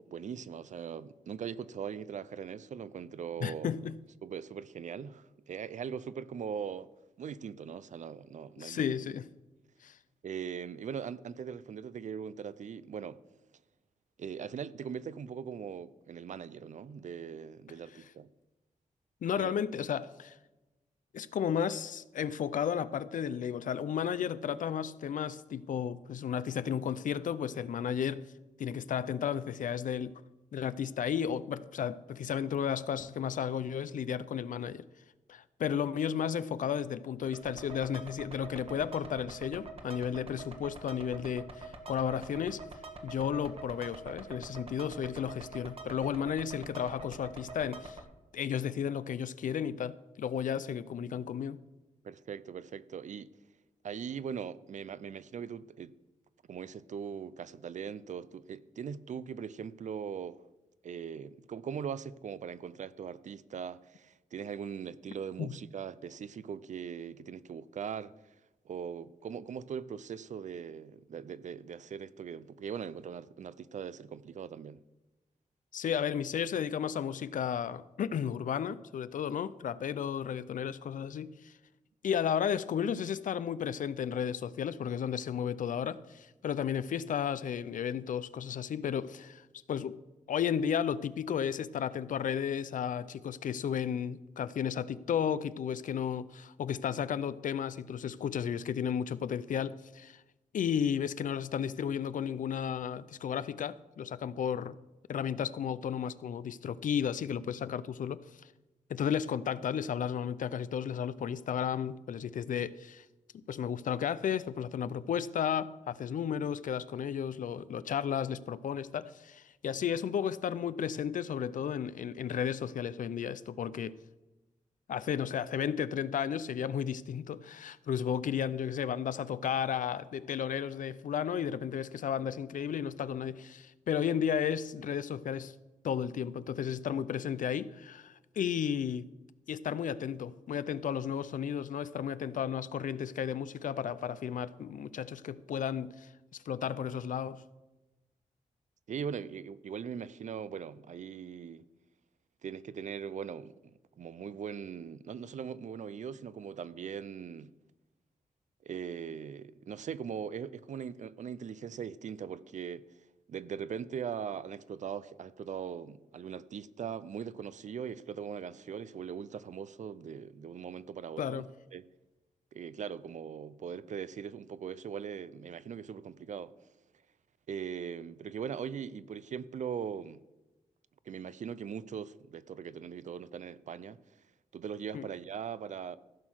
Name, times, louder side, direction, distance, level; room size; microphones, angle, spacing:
voice 1, 0.0-3.7 4.2-6.9 7.2-8.9 10.2-13.2 14.2-18.3 19.3-19.5 52.0-53.3 53.8-55.9 56.5-60.4 60.8-68.1 68.7-74.8 148.9-151.7 152.4-157.5 158.6-162.8 163.3-171.4 171.7-171.8 172.5-176.5 177.5-180.2 181.1-184.0 184.5-186.0, right 7 dB, 65° right, 0.5 m, -40 dB
voice 2, 3.4-3.9 8.6-9.3 9.8-10.0 19.2-20.4 21.1-28.3 28.6-30.2 30.5-34.8 35.3-42.6 43.0-48.0 48.3-51.6 65.4-65.6 75.7-81.5 82.0-90.0 90.3-100.2 100.5-104.7 105.1-108.5 108.9-113.0 113.5-124.0 124.9-135.5 135.8-139.1 139.5-146.1 146.5-147.4 171.2-171.5 184.9-185.0, left 8 dB, 85° left, 0.5 m, -33 dB
sound 1, 37.3-48.0, right 3 dB, 50° right, 1.4 m, -46 dB
15.0 x 6.3 x 6.2 m
wide cardioid pair, 130°, 13 cm